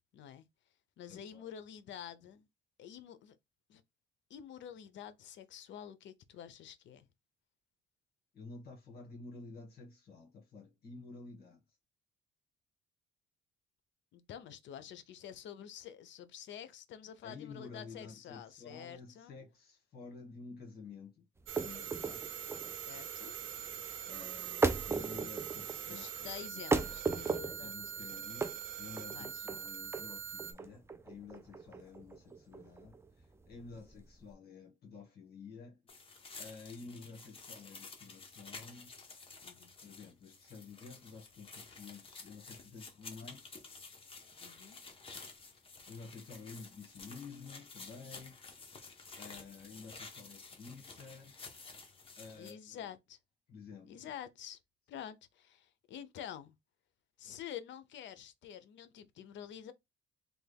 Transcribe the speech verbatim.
não é? Mas a imoralidade, a imo, imoralidade sexual, o que é que tu achas que é? Ele não está a falar de imoralidade sexual, está a falar de imoralidade. Então, mas tu achas que isto é sobre, se- sobre sexo? Estamos a A falar de imoralidade imoralidade sexual, sexual é certo? sexo fora de um casamento. Certo? Ah, não deve Mas dá ser exemplos de imoralidade. adultério, não deve Mais. ser zoofilia, a imoralidade sexual é a homossexualidade, a imoralidade sexual é a pedofilia, a imoralidade sexual é a masturbação. Por exemplo, estes seis exemplos, acho que são suficientes. Eu não sei se tens de mais. A imoralidade sexual é o exibicionismo também, a imoralidade sexual é a cobiça, ah, Exato, por exemplo. exato. Pronto. Então, se não queres ter nenhum tipo de imoralidade,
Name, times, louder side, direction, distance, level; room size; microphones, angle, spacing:
voice 1, 0.1-0.5 1.0-2.5 2.8-3.4 3.7-3.8 4.3-7.1 14.1-19.4 22.9-23.3 25.9-28.1 29.1-29.5 39.4-39.7 44.4-44.8 52.4-53.2 53.8-54.6 54.9-56.5 57.2-59.7, left 9 dB, 65° left, 0.6 m, -48 dB
voice 2, 1.1-1.5 8.3-11.6 17.2-21.2 21.6-22.3 24.1-26.6 27.6-36.1 36.4-38.9 39.8-43.6 45.8-48.4 49.2-51.4 52.2-52.9 53.5-54.1, left 4 dB, 50° left, 1.4 m, -51 dB
sound 1, 21.4-34.3, right 4 dB, 15° right, 0.3 m, -37 dB
sound 2, 21.5-30.5, right 10 dB, 85° right, 0.6 m, -43 dB
sound 3, 35.9-52.5, left 4 dB, 25° left, 0.7 m, -52 dB
3.3 x 2.2 x 3.3 m
cardioid pair, 135°, 20 cm